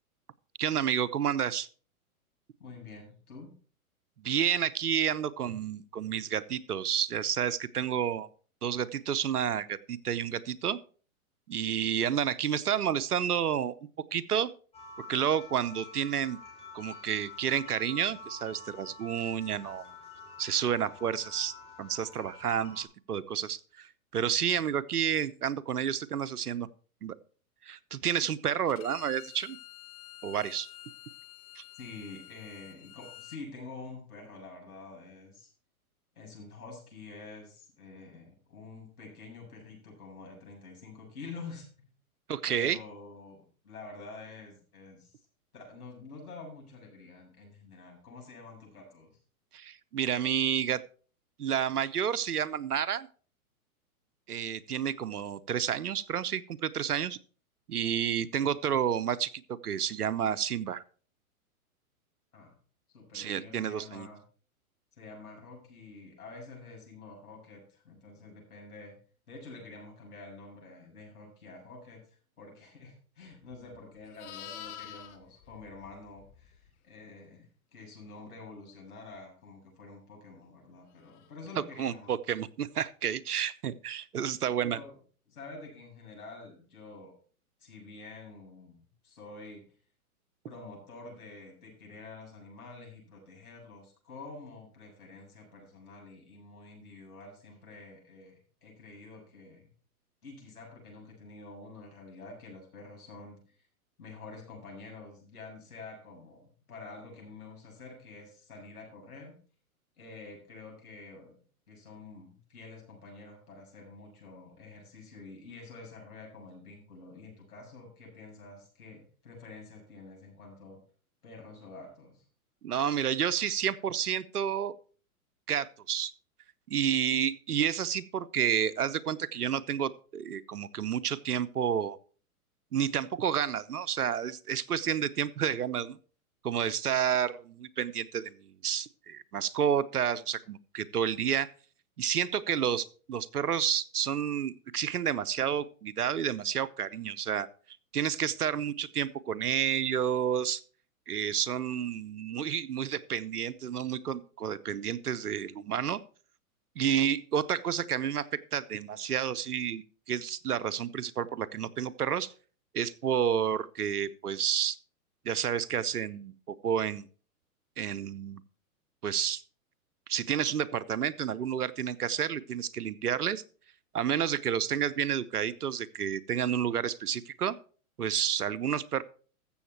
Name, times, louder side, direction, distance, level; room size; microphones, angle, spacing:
voice 1, 0.6-1.7 4.2-8.3 8.6-10.8 11.5-13.7 14.1-14.5 15.0-16.4 16.7-19.8 20.4-26.7 27.0-27.2 27.6-29.6 30.2-30.7 31.6-31.7 42.3-42.8 49.5-50.8 51.4-53.1 54.3-57.2 57.7-60.8 63.1-64.1 81.8-84.8 122.6-124.7 125.5-126.1 126.7-132.0 132.7-136.0 136.4-138.4 138.6-141.5 142.0-147.5 147.9-150.6 151.1-156.0 156.8-162.3 162.7-164.8 165.2-167.1 167.8-168.4 169.0-169.4 170.1-173.4 173.9-177.6 178.0-179.0, right 9 dB, 90° right, 0.9 m, -30 dB
voice 2, 2.6-3.5 31.7-35.5 36.2-41.9 42.5-45.1 45.5-49.2 62.3-62.6 62.9-64.2 65.0-69.0 69.3-82.2 84.6-85.0 85.3-87.2 87.6-89.6 90.4-99.7 100.2-103.7 104.0-109.4 110.0-111.4 111.7-120.8 121.2-122.2, left 3 dB, 80° left, 7.3 m, -48 dB
sound 1, 14.7-22.8, left 3 dB, 15° left, 4.4 m, -48 dB
Bowed string instrument, 28.7-33.4, left 16 dB, 30° left, 1.4 m, -49 dB
Livestock farm animals working animals, 73.4-76.7 81.1-81.3, left 10 dB, 50° left, 2.1 m, -47 dB
14.5 x 7.3 x 4.5 m
hypercardioid pair, 125°, 44 cm